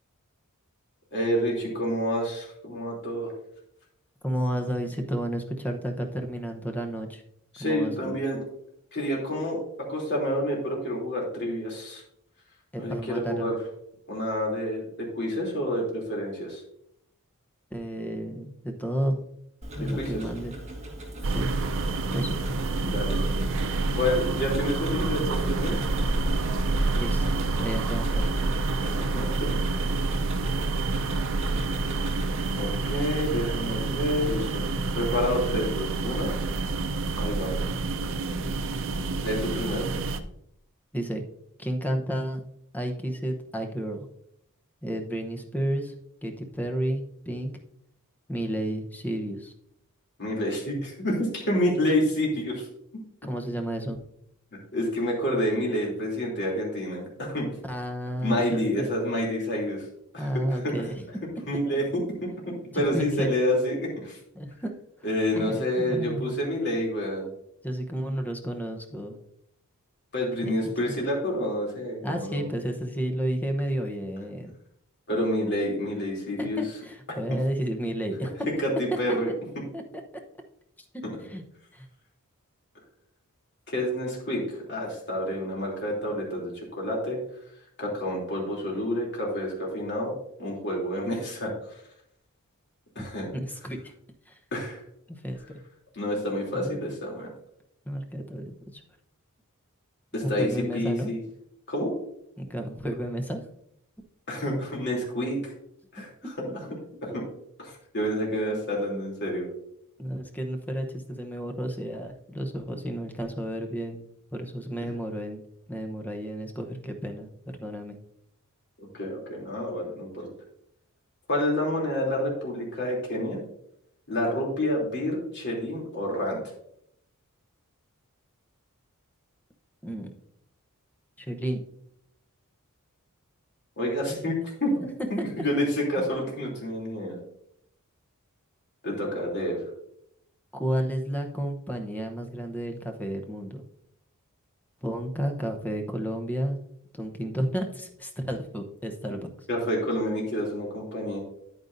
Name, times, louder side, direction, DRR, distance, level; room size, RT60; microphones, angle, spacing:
voice 1, 1.1-3.3 7.5-8.4 8.9-9.6 9.9-12.0 12.8-13.6 14.1-16.6 19.8-20.2 22.8-23.2 23.9-26.0 28.7-29.3 32.5-34.6 34.9-36.3 37.2-37.6 39.2-39.9 50.2-52.7 54.7-57.5 58.2-59.9 60.1-60.9 61.5-64.2 65.0-67.3 70.1-72.5 75.1-76.6 78.6-79.3 83.7-87.2 87.8-90.1 90.4-91.8 92.9-93.3 94.5-94.8 95.9-97.3 100.1-101.2 101.7-101.9 104.3-105.4 105.9-106.6 107.6-109.5 118.8-120.3 121.3-123.4 124.1-126.4 133.8-137.2 138.8-139.6 149.5-151.2, equal, 50° left, -3 dB, 3.1 m, -28 dB
voice 2, 4.2-7.2 7.6-8.2 12.7-13.5 17.7-19.2 19.7-20.5 21.3-21.5 22.1-22.4 26.9-28.3 40.9-41.2 41.6-42.4 42.7-44.1 44.8-45.9 46.2-47.5 48.3-49.5 53.2-54.0 57.7-58.7 60.2-61.0 62.7-63.3 64.3-64.7 65.3-66.3 67.6-69.2 70.4-70.7 72.0-74.5 76.4-78.3 79.7-79.8 81.3-81.4 81.7-81.9 93.3-93.9 94.3-94.4 95.1-95.4 96.5-96.8 97.9-98.8 100.4-101.1 102.4-103.4 106.2-106.5 110.0-114.0 114.3-115.4 115.7-118.0 129.8-130.1 131.2-131.6 134.1-134.2 135.2-135.3 136.0-136.1 140.5-143.6 144.8-146.6 146.9-149.5, equal, 10° left, 4 dB, 0.8 m, -31 dB
Tick-tock, 19.6-32.5, right 1 dB, 30° right, 1.5 m, -40 dB
sound 1, 21.2-40.2, right 3 dB, 60° right, 0.6 m, -28 dB
9.7 x 9.1 x 2.6 m, 0.75 s
head